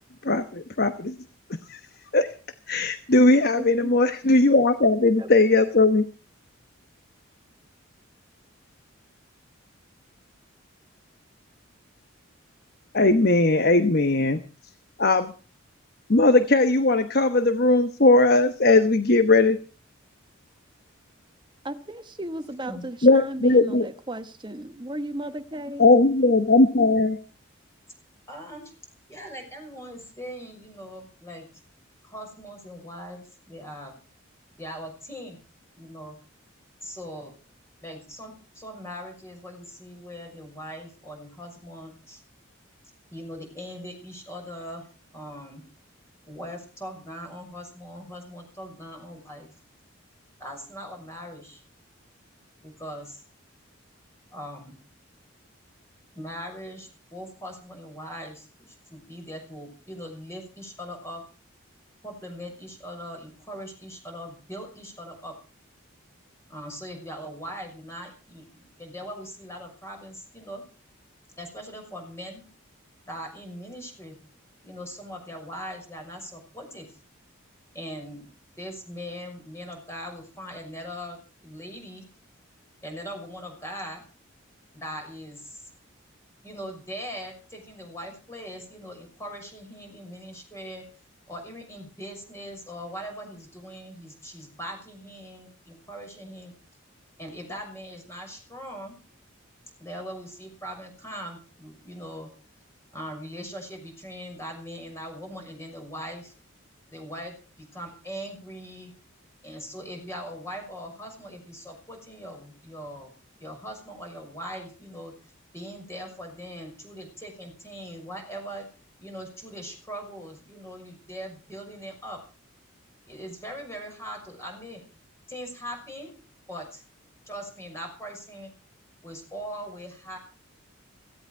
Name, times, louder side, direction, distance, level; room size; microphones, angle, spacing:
voice 1, 0.2-1.2 1.7-1.8 2.1-2.3 2.7-6.1 12.9-14.4 15.0-15.3 16.1-19.6 23.0-23.9 25.8-27.2, left 2 dB, 50° left, 1.1 m, -19 dB
voice 2, 3.5-3.9 5.2-5.3 21.6-25.9, right 1 dB, 20° right, 1.3 m, -35 dB
voice 3, 28.3-28.7 29.1-31.5 32.0-33.9 34.6-35.4 35.8-36.2 36.8-37.3 37.8-42.2 43.1-44.9 45.1-45.6 46.3-49.5 50.4-51.6 52.6-53.2 54.3-54.8 56.1-61.2 62.0-65.3 66.5-70.6 71.4-72.4 73.0-74.2 74.6-76.9 77.7-78.3 78.6-82.0 82.8-84.0 84.7-85.7 86.4-90.8 91.3-96.5 97.2-98.9 99.8-102.3 102.9-106.3 106.9-108.9 109.4-113.1 113.4-115.1 115.5-118.7 119.0-122.2 123.1-124.8 125.3-126.2 126.5-126.8 127.3-128.5 129.0-130.2, equal, 15° left, 6.1 m, -40 dB
17.0 x 16.0 x 4.6 m
head